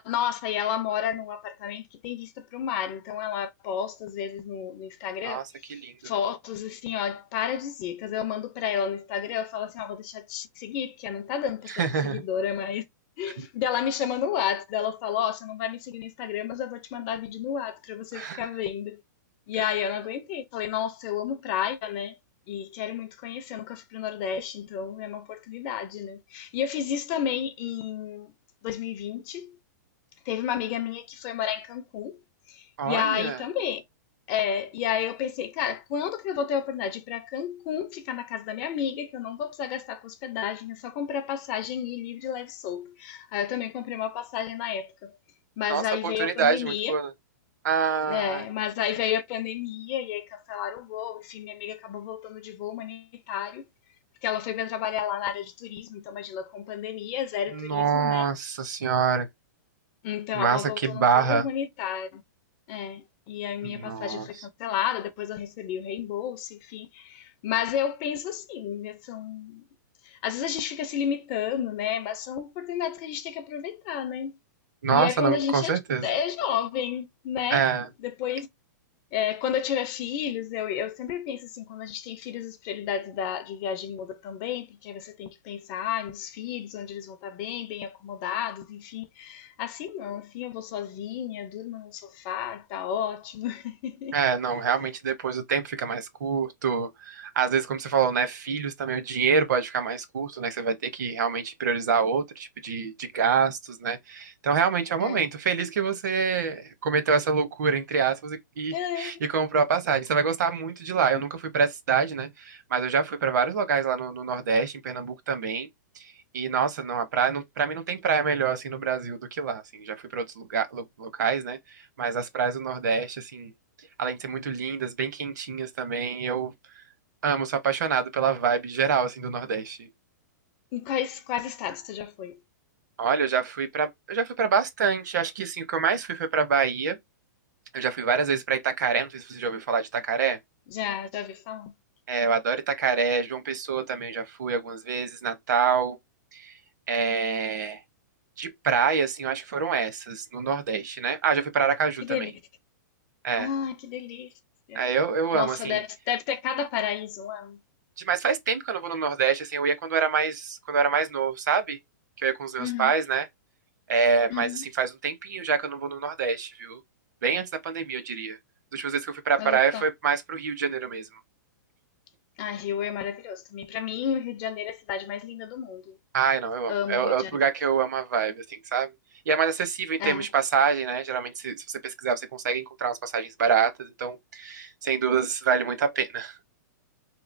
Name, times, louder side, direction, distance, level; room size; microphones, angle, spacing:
voice 1, 0.0-11.7 12.0-12.8 13.2-19.0 19.5-22.2 22.5-28.3 28.6-29.6 30.3-32.2 32.5-33.8 34.3-45.2 45.6-46.9 48.1-53.6 54.2-58.3 60.0-62.2 62.7-69.6 70.0-74.3 74.9-75.7 76.0-77.7 78.0-78.5 79.1-94.2 94.5-94.6 105.0-105.3 108.7-109.1 111.1-111.2 130.7-132.4 140.7-141.7 152.0-152.3 153.4-154.3 154.7-154.8 155.3-157.6 162.6-162.9 164.3-164.6 169.4-169.8 172.4-176.0 176.7-177.3 180.0-180.3, left 9 dB, 20° left, 0.4 m, -31 dB
voice 2, 5.7-6.1 11.7-12.2 13.4-13.5 18.1-18.4 32.8-33.4 45.7-47.1 47.6-48.4 57.5-59.3 60.3-61.5 63.6-64.3 74.8-76.1 77.5-77.9 94.1-115.7 116.0-123.5 124.0-126.5 127.2-129.9 133.0-137.0 137.7-140.4 142.1-146.0 146.3-146.5 146.9-147.8 148.4-152.3 153.2-153.5 154.7-155.8 158.0-161.8 162.2-163.3 163.9-166.8 167.2-168.4 168.7-171.1 176.1-178.9 179.3-186.4, right 6 dB, 65° right, 0.8 m, -26 dB
3.5 x 3.0 x 2.5 m
hypercardioid pair, 175°, 10 cm